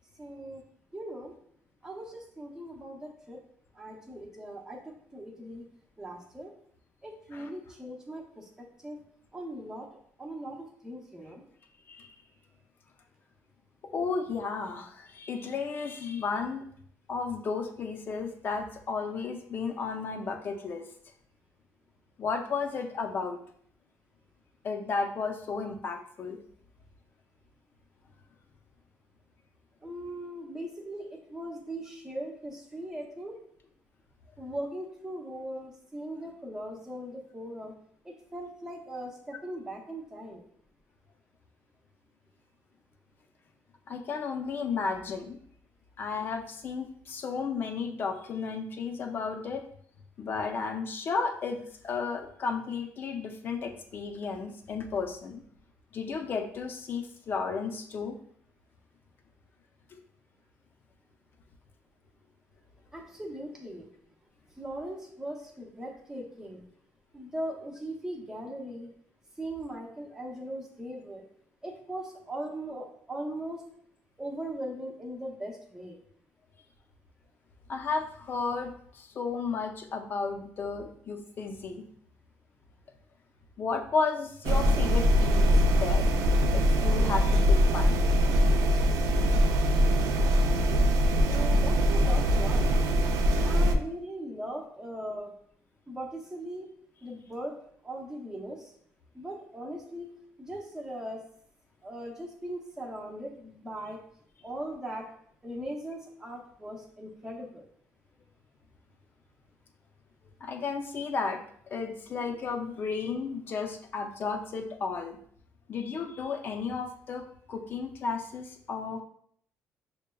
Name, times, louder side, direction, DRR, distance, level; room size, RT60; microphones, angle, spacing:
voice 1, 0.2-0.6 0.9-1.3 1.8-3.4 3.8-5.7 6.0-6.5 7.0-9.0 9.3-9.9 10.2-11.4 29.8-33.4 34.4-37.7 38.0-40.4 62.9-63.9 64.6-66.6 67.1-68.9 69.4-71.2 71.6-73.6 74.2-76.0 91.2-92.7 93.4-95.3 95.9-96.7 97.0-97.5 97.8-98.7 99.1-100.1 100.4-101.2 101.8-104.0 104.4-105.1 105.4-107.6, right 1 dB, 10° right, -1 dB, 0.7 m, -39 dB
voice 2, 13.9-16.7 17.1-20.8 22.2-23.4 24.6-26.4 43.9-45.4 46.0-49.6 50.2-55.4 55.9-58.2 77.7-81.9 83.6-85.5 85.8-86.1 86.5-88.0 110.4-111.4 111.7-115.2 115.7-117.2 117.5-119.0, left 5 dB, 40° left, 4 dB, 0.5 m, -33 dB
Kitchen ambience, 84.4-93.8, equal, 90° right, 0.4 m, -23 dB
6.3 x 2.1 x 2.2 m, 0.64 s
cardioid pair, 155°, 6 cm